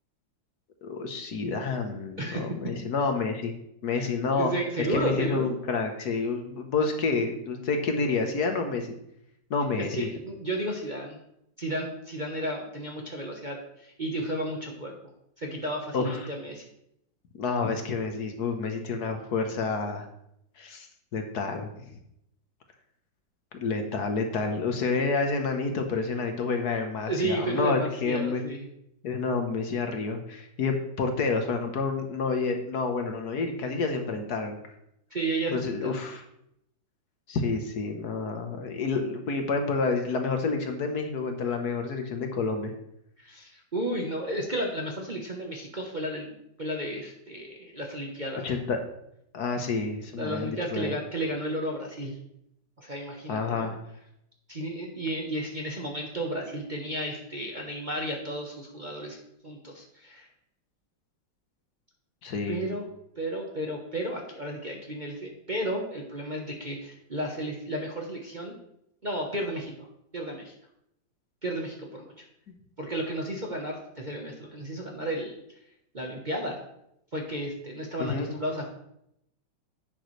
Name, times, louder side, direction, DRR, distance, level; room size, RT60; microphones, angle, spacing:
voice 1, 0.8-3.5 3.8-4.5 4.8-8.9 9.5-10.1 15.9-16.3 17.4-20.1 20.6-20.9 21.1-21.7 23.5-28.4 29.0-34.6 35.5-36.2 37.3-42.7 48.4-48.8 49.3-51.0 53.3-53.8 62.2-62.6 78.0-78.3, left 4 dB, 60° left, 5 dB, 1.5 m, -29 dB
voice 2, 2.2-2.7 4.0-4.1 4.3-5.5 9.9-11.2 11.6-14.9 15.4-16.6 27.1-28.6 35.1-36.0 43.2-46.3 46.6-48.5 50.2-52.1 52.8-53.7 54.5-59.2 59.4-60.3 62.5-62.8 63.2-68.5 69.0-69.9 70.1-70.5 71.4-72.1 72.8-75.4 75.9-76.6 77.1-78.7, right 1 dB, 30° right, -1 dB, 0.9 m, -33 dB
10.5 x 8.0 x 3.2 m, 0.77 s
omnidirectional pair, 2.0 m